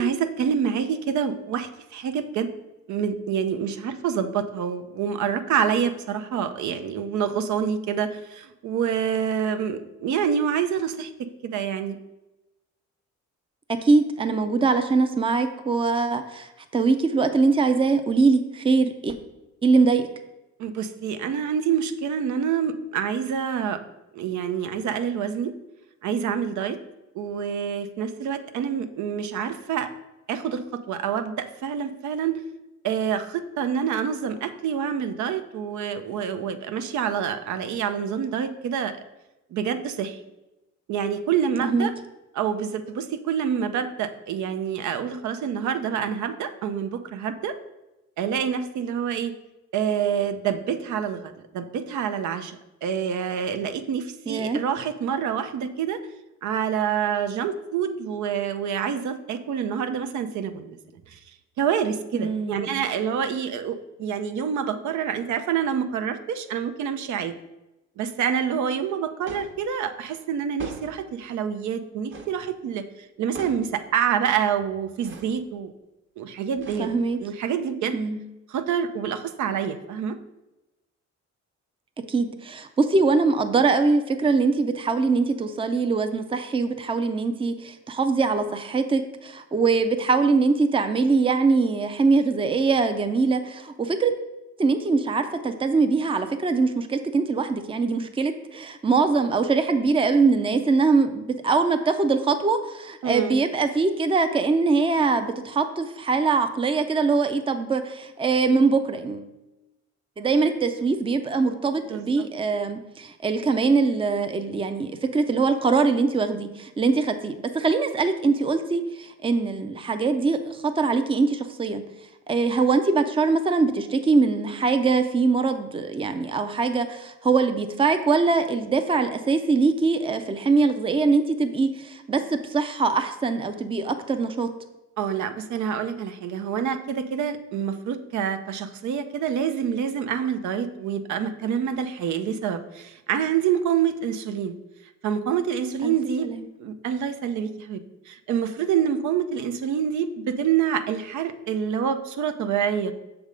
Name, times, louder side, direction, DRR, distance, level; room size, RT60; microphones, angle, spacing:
voice 1, 0.0-2.5 2.9-11.1 11.4-12.0 20.6-23.8 24.1-25.5 26.0-26.8 27.1-29.9 30.3-32.4 32.8-38.9 39.5-40.2 40.9-41.9 42.3-47.5 48.2-49.3 49.7-52.6 52.8-56.0 56.4-60.8 61.1-61.2 61.6-67.3 68.0-75.7 76.2-76.9 77.2-77.9 78.5-80.2 103.0-103.4 111.9-112.3 135.0-144.6 145.0-146.3 146.6-152.9, right 8 dB, 70° right, 9 dB, 0.6 m, -27 dB
voice 2, 13.8-19.2 19.6-20.0 41.6-41.9 54.3-54.6 62.1-62.8 76.8-77.2 77.9-78.2 82.1-94.1 94.6-109.3 110.2-121.8 122.3-134.5 145.8-145.9 146.2-146.4, right 4 dB, 20° right, 8 dB, 0.5 m, -22 dB
sound 1, 69.3-69.6 70.6-71.1 72.1-72.4 73.3-73.8 75.0-75.4 76.6-77.2, right 4 dB, 40° right, 1.0 m, -40 dB
6.4 x 3.5 x 5.0 m, 0.99 s
cardioid pair, 90°, 30 cm